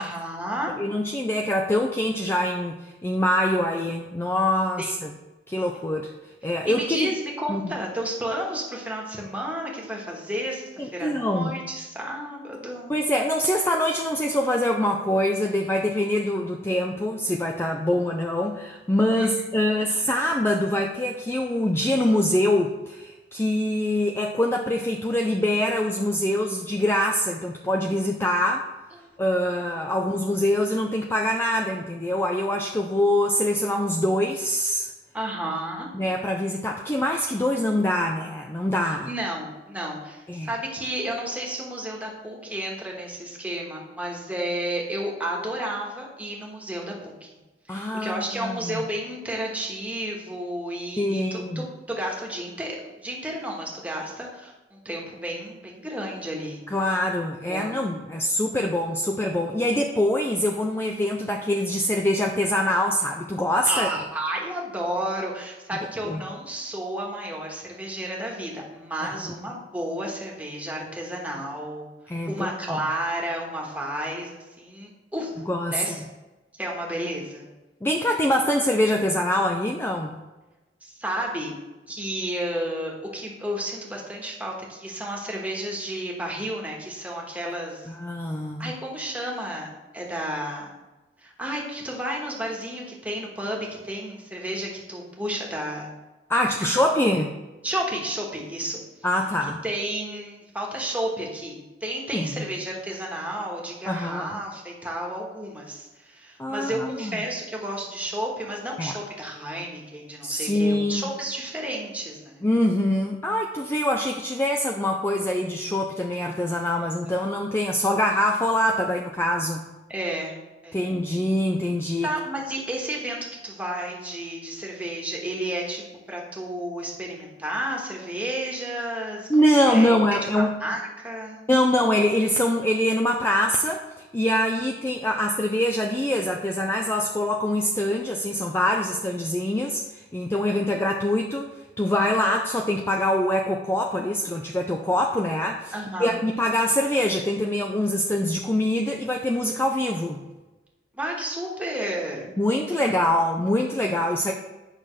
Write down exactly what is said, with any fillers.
Aham. Eu não tinha ideia que era tão quente já em em maio aí. Sim. Nossa, que loucura. É, E eu me diz, tive me hum. conta, teus planos para o final de semana, que tu vai fazer sexta-feira à Então noite, sábado? Pois é, não, sexta à noite não sei se vou fazer alguma coisa, de vai depender do do tempo, se vai estar bom ou não, mas, Uhum. hã, sábado vai ter aqui o dia no museu, que é quando a prefeitura libera os museus de graça, então tu pode visitar, hã, alguns museus e não tem que pagar nada, entendeu. Aí eu acho que eu vou selecionar uns dois, Aham. né, pra visitar, porque mais que dois não dá, né, não dá. Não, não. É. Sabe que eu não sei se o museu da PUC entra nesse esquema, mas, eh, eu adorava ir no museu da PUC, porque eu Ah. acho que é um museu bem interativo e e tu tu Sim. tu gasta o dia inteiro, dia inteiro não, mas tu gasta um tempo bem bem grande ali, Claro. É, né. não, é super bom, super bom. E aí depois eu vou num evento daqueles de cerveja artesanal, sabe. Tu gosta? Ai, adoro. Sabe que eu não sou a maior cervejeira da vida, mas Aham. uma boa cerveja artesanal, É uma bom. clara, uma Weiss, assim, uf, Gosto. desce, que é uma beleza. Vem cá, tem bastante cerveja artesanal aí, não? Sabe que, hã, o que eu sinto bastante falta aqui são as cervejas de barril, né, que são aquelas ai, Ah. como chama? É da ai, que tu vai nos barzinho que tem no pub, que tem cerveja que tu puxa da Ah, tipo chopp? Chopp, chopp, isso. Ah, Que tá. tem falta chopp aqui. Tem tem Sim. cerveja artesanal, de Aham. garrafa e tal, algumas. Mas eu Ah. confesso que eu gosto de chopp, mas não É. chopp da Heineken, de não sei o quê, uns Sim. chopps diferentes, né. Uhum. Ai, tu vê, eu achei que tivesse alguma coisa aí de chopp também artesanal, mas então não tem, é só garrafa ou lata daí no caso. É, é. Entendi, Tá, entendi. mas e esse evento que tu vai de de cerveja, ele é tipo pra tu experimentar cervejas? Como que Não, é? Ele não, é é de é uma um marca? não, não, ele eles são ele é numa praça, e aí tem a as cervejarias artesanais, elas colocam um estande, assim, são vários estandezinhos, então o evento é gratuito, tu vai lá, tu só tem que pagar o ecocopo ali, se tu não tiver teu copo, né, e a e Aham. pagar a cerveja. Tem também alguns estandes de comida e vai ter música ao vivo. Ai, que super. Muito legal, muito legal. Isso é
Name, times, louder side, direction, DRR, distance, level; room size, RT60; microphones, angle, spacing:
voice 1, 0.0-0.7 4.8-5.0 6.7-12.9 19.1-19.4 19.8-19.9 29.0-29.1 35.1-35.9 38.9-47.3 47.7-56.6 57.5-57.8 63.7-71.9 72.3-75.4 75.7-76.0 76.6-77.5 80.8-81.6 81.9-87.9 88.6-90.7 91.2-95.9 96.6-96.7 97.6-98.8 99.6-112.4 119.9-120.3 120.6-120.8 122.0-129.3 129.7-130.0 130.3-131.4 134.4-134.5 140.3-140.4 145.7-146.2 150.9-152.3 152.7-152.9, right 1 dB, 10° right, -2 dB, 1.3 m, -32 dB
voice 2, 0.8-5.1 5.5-6.1 6.4-7.1 7.5-7.6 10.8-11.5 12.9-28.7 29.2-34.9 35.9-39.1 40.3-40.5 47.7-48.8 51.0-51.6 56.7-63.9 66.0-66.2 69.3-69.4 72.1-72.5 75.5-76.0 77.8-80.2 87.9-88.7 96.3-97.5 99.0-99.6 102.1-102.5 103.9-104.4 106.4-107.1 108.8-109.0 110.2-111.1 112.4-119.6 120.7-122.1 129.3-130.6 131.5-133.9 134.1-141.5 141.8-145.7 146.0-150.2 152.4-154.3, left 1 dB, 15° left, 2 dB, 0.4 m, -24 dB
8.9 x 5.8 x 3.2 m, 1.1 s
head